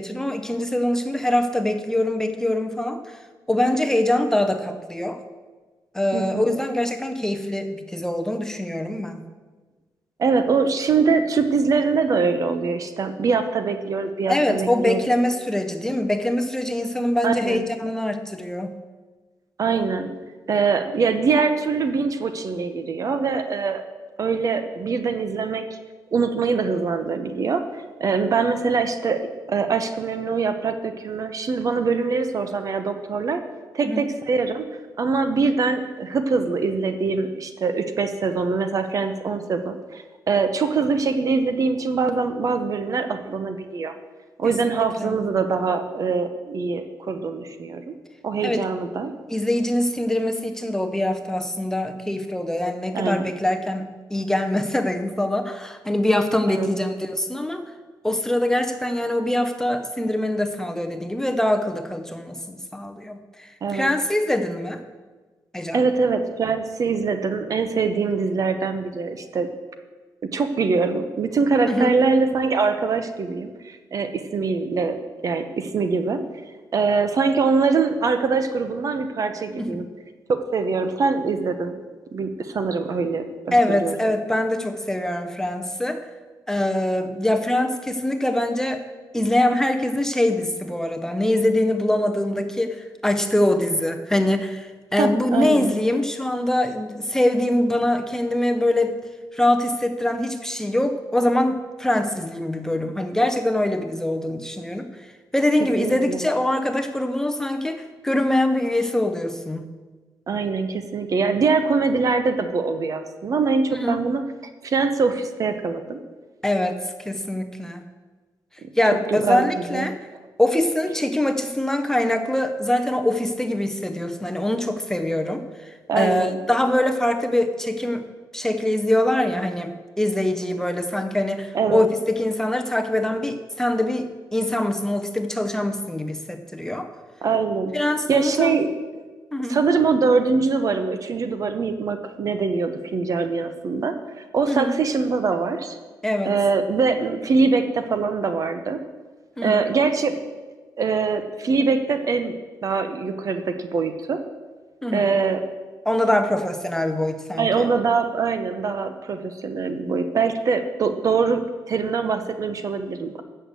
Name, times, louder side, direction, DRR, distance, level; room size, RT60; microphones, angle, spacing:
voice 1, 0.0-3.2 3.5-5.2 5.9-9.2 14.3-18.8 33.8-34.0 44.4-45.2 48.4-48.6 49.3-57.7 58.0-64.8 65.5-65.8 71.7-71.9 79.6-79.7 83.5-86.1 86.5-88.8 89.1-99.0 99.3-105.1 105.3-109.7 113.7-114.0 116.4-117.8 118.8-120.0 120.4-128.0 128.3-136.9 137.7-138.6 139.3-139.6 144.5-144.7 146.0-146.4 149.4-149.6 154.8-155.1 155.9-157.7, left 1 dB, 5° left, 6 dB, 0.7 m, -23 dB
voice 2, 6.1-6.6 10.2-15.0 17.2-17.6 19.6-20.1 20.5-23.8 24.2-25.6 26.1-29.2 29.5-33.4 33.7-34.6 35.0-43.9 44.4-47.9 48.2-49.1 52.9-53.2 56.5-56.7 63.6-63.9 65.7-69.5 70.3-75.0 75.2-76.2 76.7-79.9 80.3-81.8 82.1-83.9 95.0-95.7 105.8-106.2 110.3-114.2 114.6-116.0 118.6-118.7 119.1-119.5 119.7-119.9 125.9-126.4 131.5-131.9 137.2-137.7 138.1-138.7 139.5-145.8 146.2-148.8 149.4-150.2 150.8-152.3 152.6-154.2 154.9-155.4 157.4-161.4 161.7-163.2, right 4 dB, 50° right, 8 dB, 0.8 m, -23 dB
7.8 x 6.5 x 8.0 m, 1.3 s
cardioid pair, 120°, 8 cm